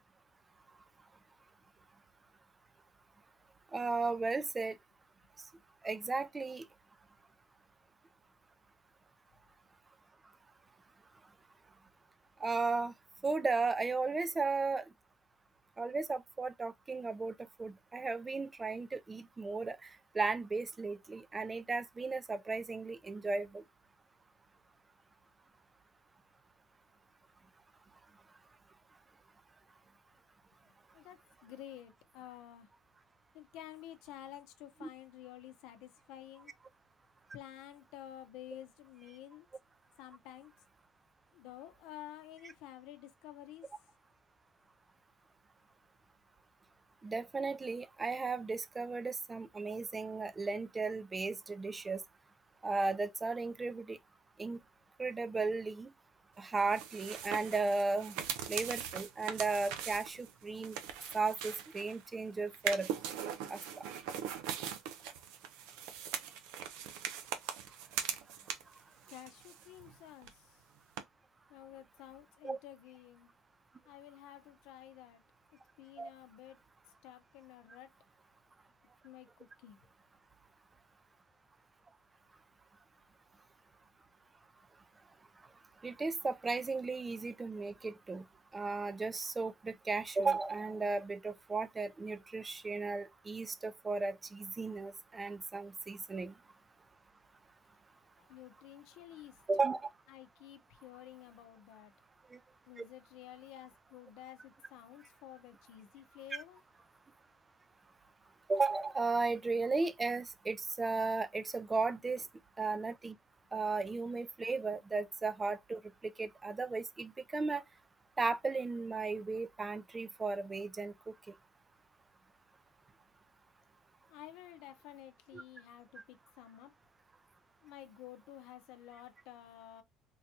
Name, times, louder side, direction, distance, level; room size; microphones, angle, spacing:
voice 1, 3.7-4.8 5.8-6.6 12.4-12.9 13.2-14.8 15.8-17.3 17.6-23.6 34.8-34.9 47.0-52.0 52.6-54.0 54.4-54.6 55.0-55.9 56.4-58.2 58.5-60.8 61.1-62.9 63.5-63.6 72.4-72.6 76.0-76.1 85.8-88.2 88.5-96.3 99.5-99.9 102.3-102.4 102.8-102.9 108.5-112.2 112.6-113.1 113.5-117.6 118.2-120.9 125.3-125.4, right 3 dB, 20° right, 0.4 m, -35 dB
voice 2, 30.9-32.7 33.3-36.5 37.3-39.5 40.0-40.5 41.3-43.7 69.1-70.6 71.5-73.3 73.9-75.2 75.5-76.6 77.0-77.9 79.0-79.8 98.2-99.4 100.1-101.9 102.7-106.6 112.2-112.3 124.1-126.7 127.6-129.8, left 12 dB, 80° left, 0.7 m, -52 dB
sound 1, 56.6-62.1 62.5-68.8 69.1-70.0 70.2-70.3 71.0-71.1, right 9 dB, 90° right, 0.5 m, -41 dB
3.8 x 2.2 x 2.8 m
cardioid pair, 125°, 0 cm